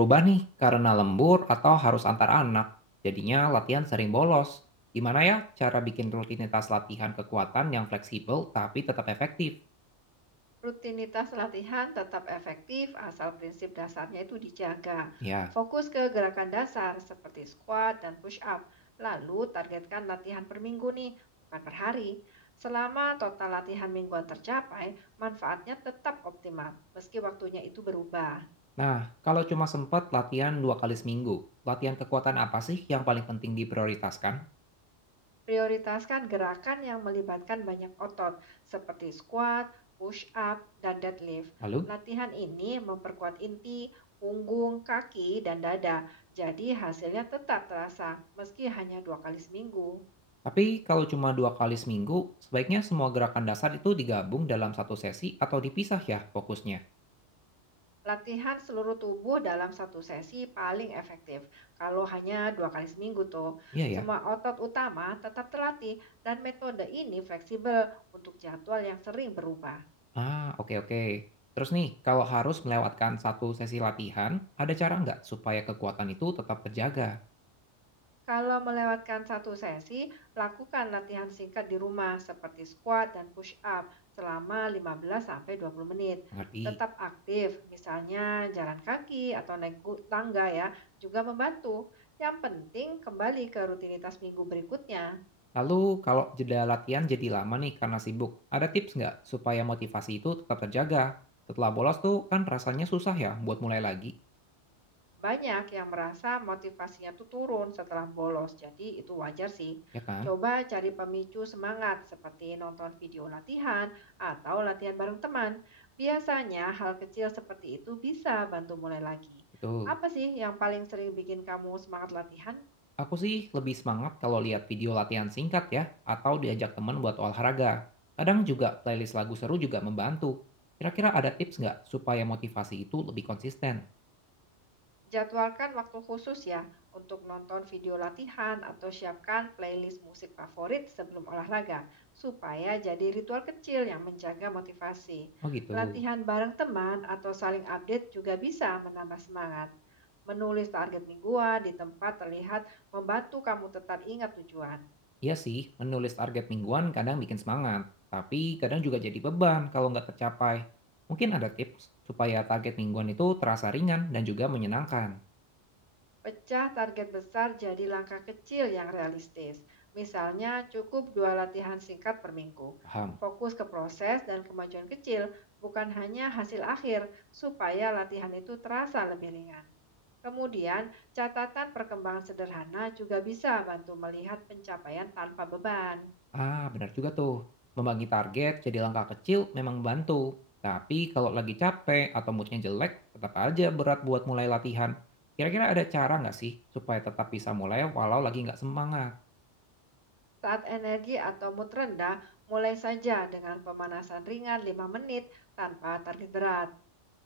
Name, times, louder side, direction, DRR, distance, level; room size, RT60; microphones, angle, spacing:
voice 1, 0.0-2.7 3.0-4.6 4.9-9.5 15.2-15.5 28.8-31.4 31.7-34.5 41.6-41.9 50.6-52.3 52.5-56.8 63.7-64.1 70.2-71.2 71.6-77.2 86.3-86.8 95.5-101.1 101.6-104.1 110.1-110.3 119.6-119.9 123.0-127.8 128.2-130.4 130.8-133.8 145.4-146.0 155.2-157.8 158.1-160.6 161.1-161.7 162.2-165.2 172.8-173.2 186.3-187.4 187.8-190.3 190.6-195.0 195.4-196.5 196.9-199.1, equal, 10° left, 7 dB, 0.4 m, -29 dB
voice 2, 10.6-17.0 17.3-18.6 19.0-21.1 21.5-25.8 26.0-26.1 26.4-28.4 35.5-39.6 40.0-41.5 41.9-50.0 58.0-65.2 65.5-69.8 78.3-83.8 84.2-86.2 86.8-91.8 92.2-95.2 105.2-117.3 117.6-119.4 119.8-122.6 135.1-136.7 136.9-141.8 142.2-145.3 145.7-149.7 150.3-154.8 166.2-168.2 168.5-169.6 169.9-172.7 173.2-175.3 175.6-179.7 180.2-186.1 200.4-206.7, right 3 dB, 35° right, 8 dB, 1.1 m, -34 dB
10.5 x 4.5 x 7.7 m, 0.40 s
omnidirectional pair, 1.2 m